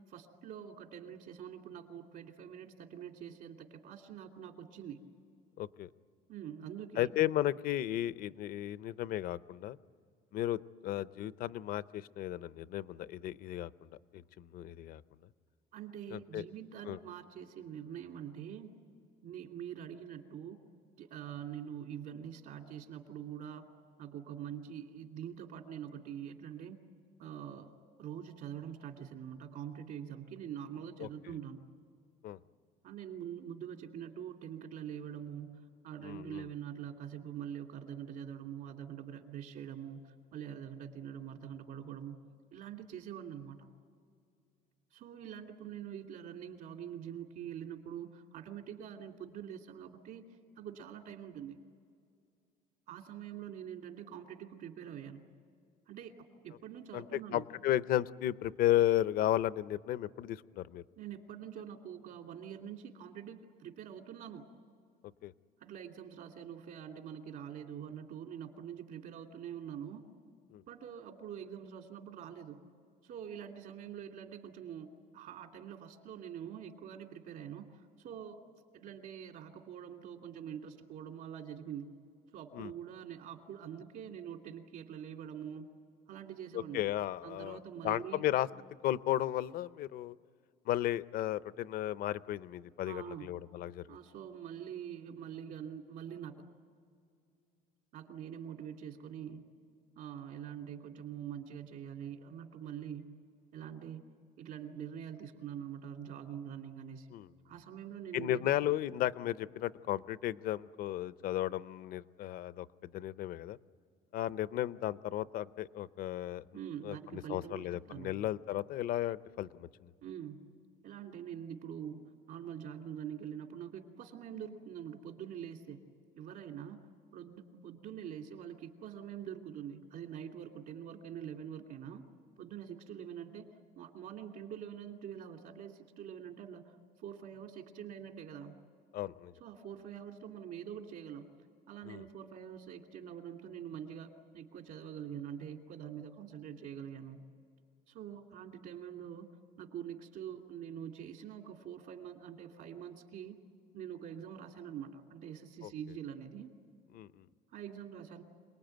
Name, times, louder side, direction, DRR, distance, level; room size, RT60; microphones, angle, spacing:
voice 1, 0.1-5.0 6.3-7.1 15.7-18.7 19.2-20.6 21.0-23.7 24.0-26.8 27.2-27.7 28.0-31.6 32.8-40.0 40.3-42.2 42.5-43.7 44.9-50.2 50.6-51.6 52.9-55.2 55.9-57.4 61.0-64.5 65.6-70.0 70.7-72.6 73.0-78.4 78.7-81.9 82.3-85.7 86.1-86.8 87.2-88.2 92.8-93.3 93.9-96.4 97.9-99.4 100.0-103.1 103.5-104.0 104.4-107.1 107.4-108.7 116.5-118.1 120.0-120.5 120.8-122.0 122.3-125.8 126.2-126.9 127.1-132.0 132.4-136.7 137.0-138.6 139.4-141.3 141.7-147.2 147.9-149.3 149.6-153.4 153.7-156.5 157.5-158.2, right 9 dB, 65° right, 3 dB, 2.7 m, -45 dB
voice 2, 5.6-5.9 7.0-9.8 10.3-15.0 16.1-16.4 16.9-17.0 31.0-31.1 32.2-32.4 36.0-36.5 56.9-60.8 65.2-65.3 70.5-70.6 82.5-82.7 86.5-87.6 87.8-88.5 88.8-90.2 90.7-94.0 107.1-107.3 108.1-113.6 114.1-116.4 116.8-119.9 138.9-139.3 141.9-142.1 155.6-155.7 156.9-157.3, left 13 dB, 60° left, 16 dB, 0.6 m, -34 dB
27.5 x 20.0 x 9.1 m, 2.2 s
cardioid pair, 145°, 17 cm